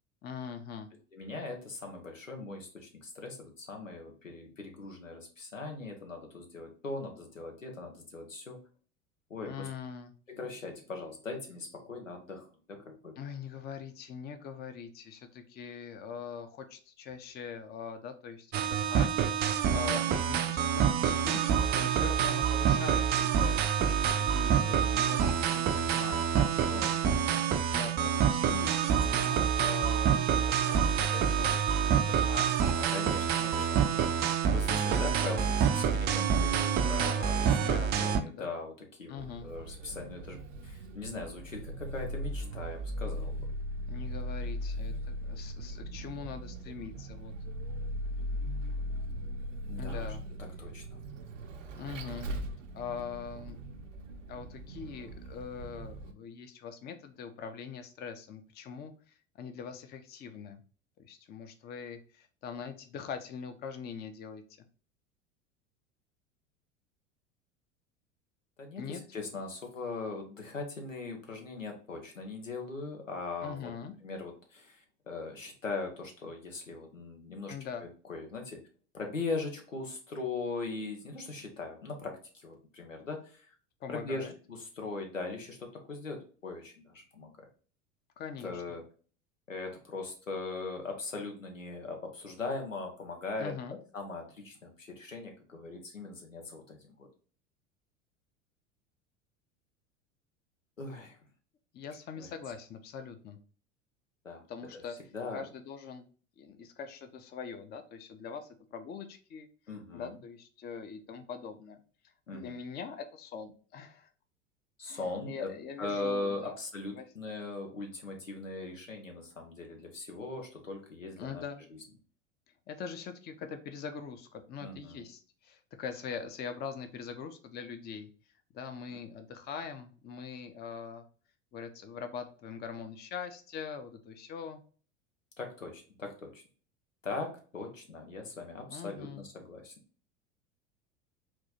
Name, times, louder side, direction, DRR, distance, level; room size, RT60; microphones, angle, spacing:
voice 1, 0.2-0.9 9.4-10.1 13.2-27.3 27.7-34.0 34.9-35.4 37.4-38.5 39.1-39.5 43.9-47.3 49.8-50.2 51.7-52.3 52.7-53.6 54.3-60.6 61.0-64.4 68.8-69.0 73.4-73.9 77.5-77.8 83.8-84.3 88.2-88.6 93.4-93.8 101.7-103.4 104.5-104.9 105.3-106.1 106.4-111.8 112.3-114.1 114.9-116.6 116.9-117.1 121.2-121.6 122.7-128.1 128.5-131.1 131.5-134.6 138.7-139.3, left 6 dB, 25° left, 8 dB, 0.6 m, -43 dB
voice 2, 1.1-8.6 9.3-9.7 10.3-13.2 26.7-27.3 32.9-33.8 34.5-38.7 39.0-43.4 49.7-50.0 50.6-51.0 68.6-73.7 74.0-77.5 78.1-78.6 78.9-83.5 83.9-87.5 88.4-88.8 89.5-93.5 93.9-97.1 100.8-101.2 102.2-102.3 104.2-104.4 104.7-104.8 105.1-105.5 109.7-110.2 112.3-112.6 114.8-115.5 115.8-121.4 124.6-125.0 128.9-129.0 135.4-136.4 137.0-139.7, left 3 dB, 90° left, 3 dB, 1.0 m, -40 dB
sound 1, 18.5-38.2, right 8 dB, 25° right, 0.4 m, -27 dB
Vehicle, 39.2-56.1, equal, 75° right, 0.7 m, -39 dB
4.3 x 2.3 x 4.1 m, 0.40 s
figure-of-eight pair, 80°, 38 cm